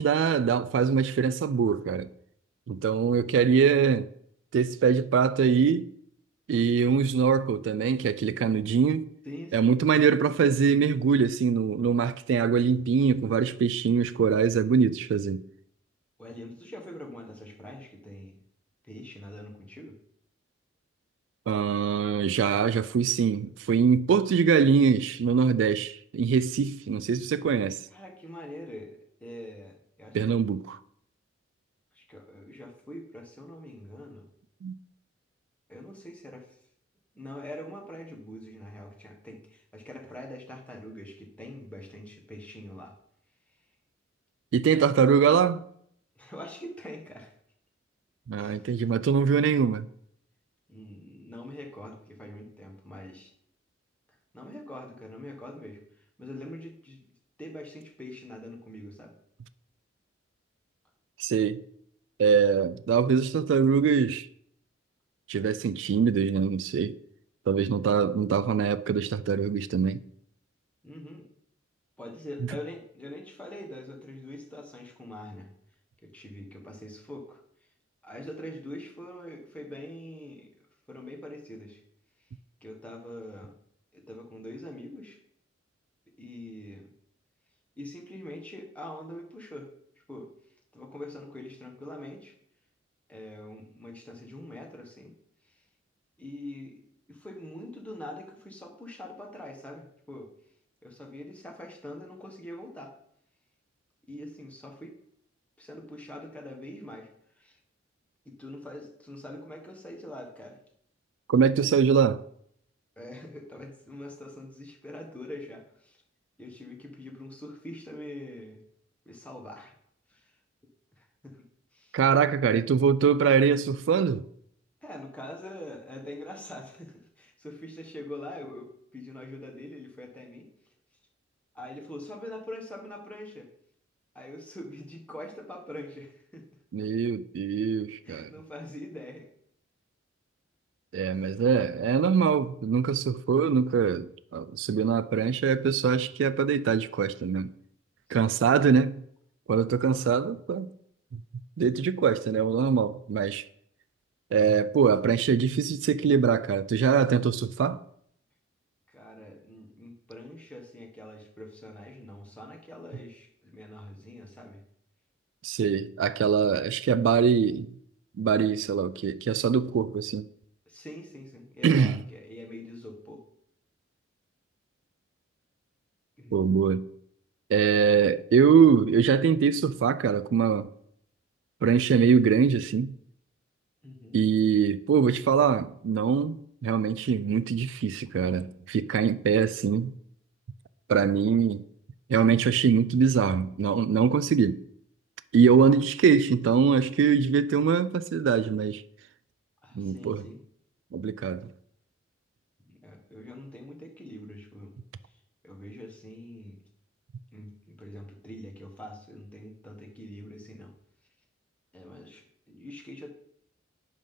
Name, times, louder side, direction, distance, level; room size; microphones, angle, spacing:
voice 1, 0.0-2.1 2.7-4.1 4.5-5.9 6.5-9.1 9.5-15.4 21.5-27.8 30.1-30.8 34.6-34.7 44.5-45.6 48.3-49.9 61.2-61.6 62.2-64.3 65.3-67.0 67.5-70.0 111.3-112.2 121.9-124.2 136.7-138.3 140.9-147.5 148.1-148.9 149.5-150.7 151.1-151.2 151.6-153.4 154.3-157.8 165.4-167.7 168.2-170.3 171.6-172.0 176.3-176.8 177.5-180.7 181.6-182.9 184.1-189.9 190.9-191.6 192.1-194.6 195.3-198.8 199.8-200.2 200.9-201.5, right 6 dB, 75° right, 0.3 m, -23 dB
voice 2, 9.2-9.7 16.2-18.4 18.8-19.9 27.9-30.4 31.9-34.3 35.7-36.6 37.1-42.9 44.8-44.9 46.1-47.3 48.4-48.8 50.7-53.3 54.3-57.1 57.4-59.1 70.8-71.2 72.0-75.5 76.0-77.4 78.0-80.5 80.9-81.8 82.6-83.5 83.9-85.2 86.2-86.9 87.8-89.7 90.1-90.3 90.7-92.3 93.1-95.1 95.4-95.6 96.2-100.3 100.8-102.9 104.1-105.0 105.6-107.1 107.3-107.6 108.2-110.6 111.5-111.7 113.0-116.0 116.4-118.6 119.0-119.7 120.1-120.3 121.0-121.4 121.7-122.0 124.8-130.5 131.5-133.5 134.1-136.4 138.0-139.3 141.2-141.4 148.2-148.4 158.9-164.6 166.4-166.5 170.7-173.2 176.2-176.4 183.8-184.2 195.4-195.8 199.6-200.4 202.7-204.7 205.4-206.6 207.3-210.7 211.7-213.1, left 1 dB, 10° left, 1.4 m, -44 dB
10.0 x 3.8 x 5.4 m
head